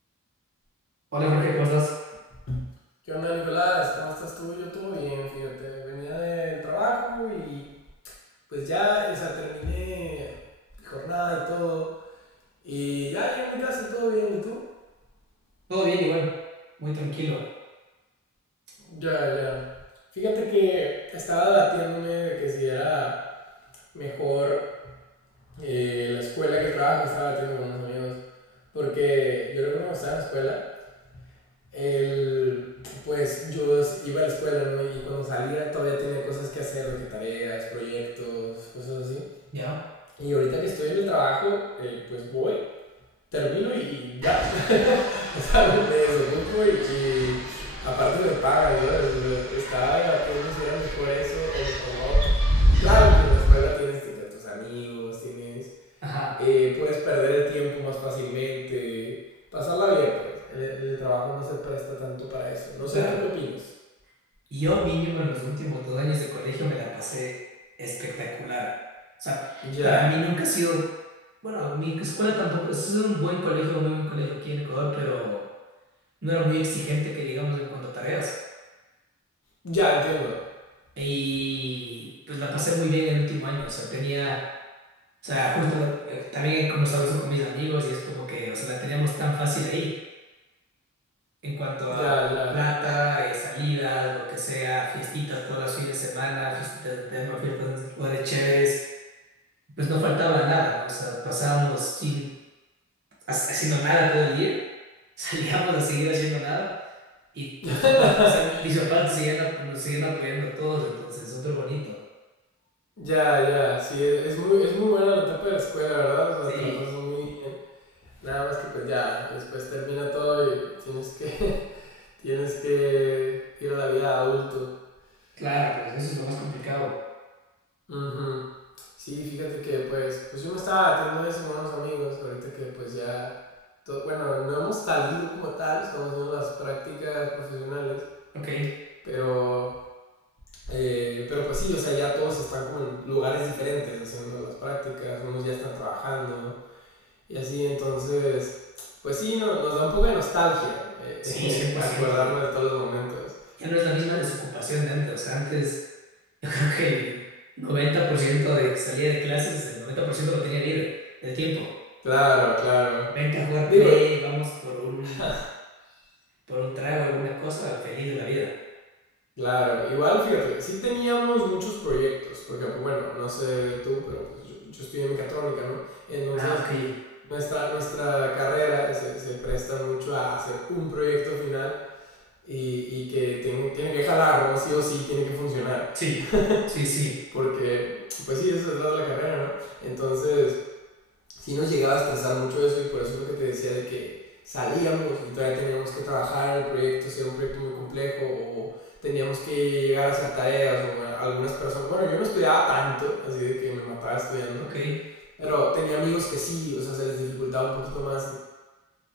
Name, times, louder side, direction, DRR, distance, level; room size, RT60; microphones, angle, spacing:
voice 1, 1.1-1.9 15.7-16.3 16.8-17.5 39.5-39.8 56.0-56.4 62.9-63.2 64.5-67.4 67.8-68.7 69.2-70.9 71.4-75.5 76.2-78.3 81.0-84.5 85.2-90.0 91.4-92.1 92.5-98.8 99.8-102.4 103.3-104.6 105.2-106.7 107.3-112.0 116.5-116.8 125.4-127.0 138.3-138.7 151.2-152.3 153.6-155.8 156.4-157.2 157.6-160.9 161.2-161.7 163.2-165.2 166.5-168.5 176.3-176.9 186.0-186.2 186.7-187.2 204.7-205.0, equal, 50° right, -5 dB, 0.6 m, -26 dB
voice 2, 3.1-7.7 8.5-10.4 10.8-11.9 12.6-14.6 18.8-19.7 20.1-23.2 23.9-24.7 25.5-28.2 28.7-30.6 31.7-39.3 40.2-42.7 43.3-52.3 52.8-55.7 56.4-59.2 59.5-63.7 69.6-70.1 79.6-80.4 91.9-92.6 107.6-108.7 113.0-117.6 118.2-124.7 127.9-128.5 129.0-133.3 133.9-138.0 139.0-139.7 140.7-146.5 147.3-148.5 149.0-153.3 162.0-163.1 163.7-164.0 165.0-165.5 169.4-176.7 177.3-181.9 182.4-186.8 187.3-190.7 191.4-194.1 194.5-198.7 199.0-204.7 205.4-208.3, left 1 dB, 70° left, -4 dB, 0.6 m, -26 dB
newjersey AC boardwalk mono, 44.2-53.7, equal, 85° right, 0.9 m, -25 dB
2.3 x 2.1 x 2.6 m, 1.2 s
head